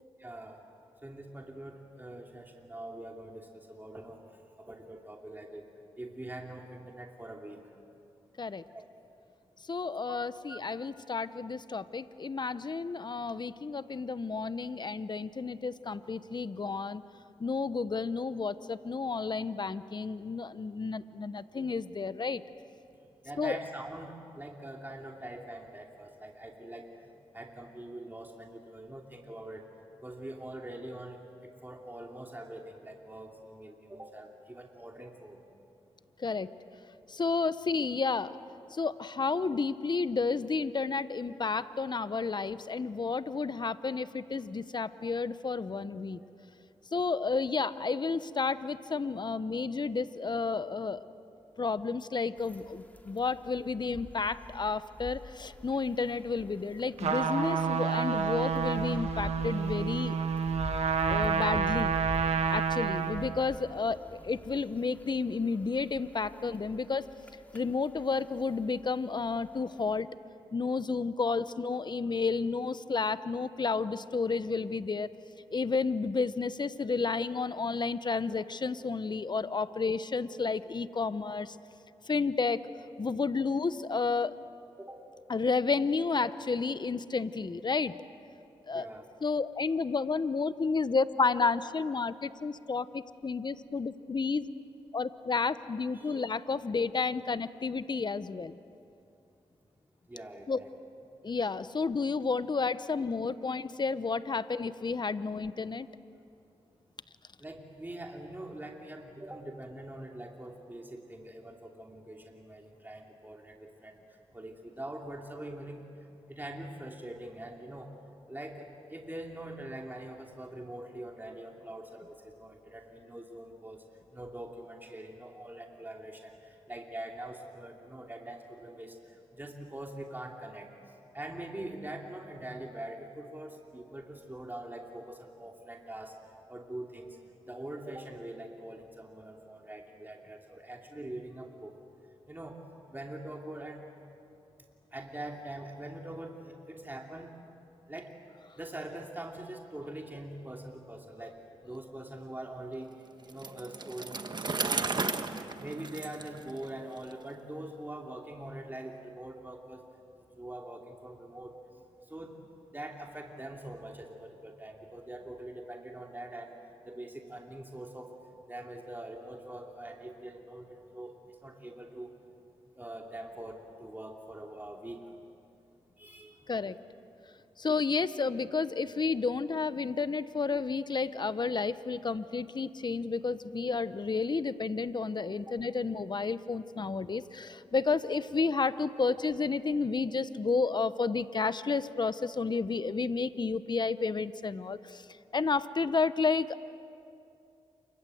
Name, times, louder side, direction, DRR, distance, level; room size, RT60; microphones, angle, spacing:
voice 1, 0.2-0.6 1.0-4.2 4.6-5.7 6.0-7.7 8.7-8.8 10.1-10.2 10.5-10.6 23.2-29.7 30.0-35.4 65.5-65.7 71.8-71.9 84.8-85.0 88.7-89.1 95.9-96.1 100.1-100.7 107.4-114.0 114.3-115.8 116.3-117.9 118.3-123.8 124.1-130.7 131.1-136.1 136.5-137.2 137.5-141.8 142.3-142.6 142.9-143.8 144.9-147.3 147.9-148.1 148.6-152.9 153.2-155.2 155.6-159.9 160.3-162.3 162.7-166.6 166.8-168.1 168.4-171.1 171.4-172.1 172.8-175.0 176.0-176.5 189.2-189.3, right 1 dB, 20° right, 1 dB, 2.8 m, -43 dB
voice 2, 9.7-17.0 17.4-22.4 23.4-23.6 36.2-36.5 37.1-38.4 38.7-46.2 46.9-51.0 51.6-60.2 61.1-61.9 62.5-64.0 64.2-67.0 67.5-70.1 70.5-75.1 75.5-81.6 82.1-82.6 83.0-84.3 85.3-87.9 88.7-88.9 89.2-94.5 94.9-98.6 100.5-100.6 101.2-105.9 176.5-176.8 177.6-195.0 195.3-196.6, left 4 dB, 45° left, 14 dB, 0.9 m, -31 dB
Rooks in the trees - winter, 52.4-70.0, left 1 dB, 15° left, 2.6 m, -45 dB
Trumpet, 57.0-63.3, right 6 dB, 80° right, 1.8 m, -29 dB
Bicycle, 153.3-157.1, right 3 dB, 40° right, 1.5 m, -34 dB
28.5 x 25.5 x 7.9 m, 2.7 s
cardioid pair, 50°, 11 cm